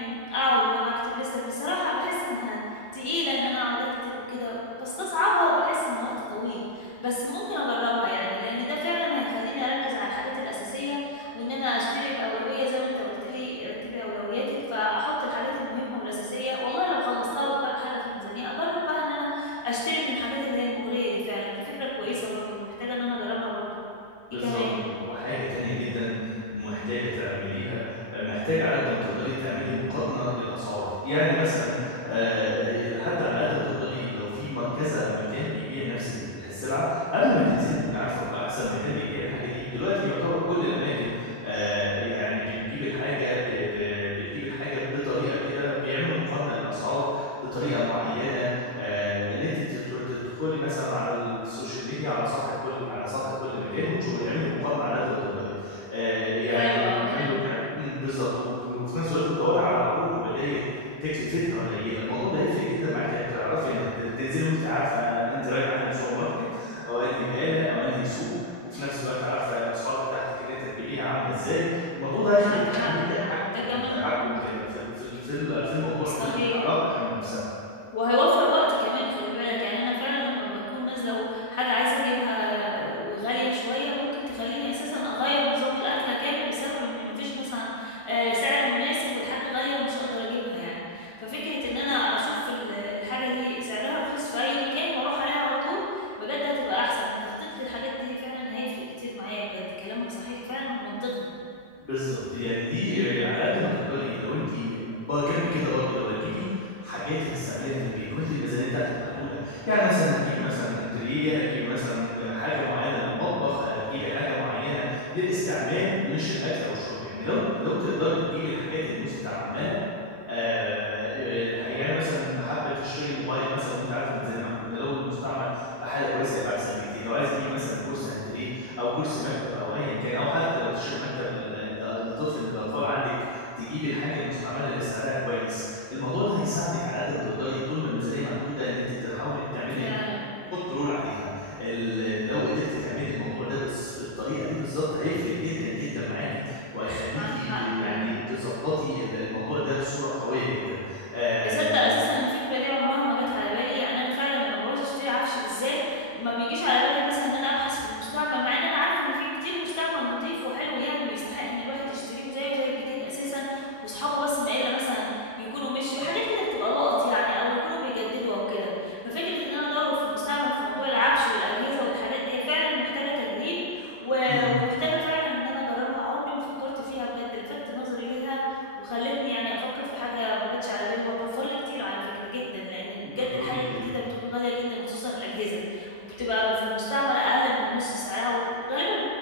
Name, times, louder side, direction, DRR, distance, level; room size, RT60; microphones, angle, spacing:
voice 1, 0.0-23.7 24.4-24.7 56.5-57.4 72.4-73.4 73.7-74.5 76.2-76.6 77.9-101.1 139.8-140.3 147.1-148.1 151.4-189.0, left 1 dB, 30° left, -7 dB, 1.1 m, -28 dB
voice 2, 24.3-60.7 61.0-77.4 100.4-100.5 101.8-104.8 105.1-119.7 120.3-139.9 140.7-143.9 144.2-152.0 174.2-174.5 183.0-183.8, left 1 dB, 50° left, -11 dB, 1.3 m, -28 dB
9.8 x 3.6 x 3.6 m, 2.5 s
omnidirectional pair, 1.2 m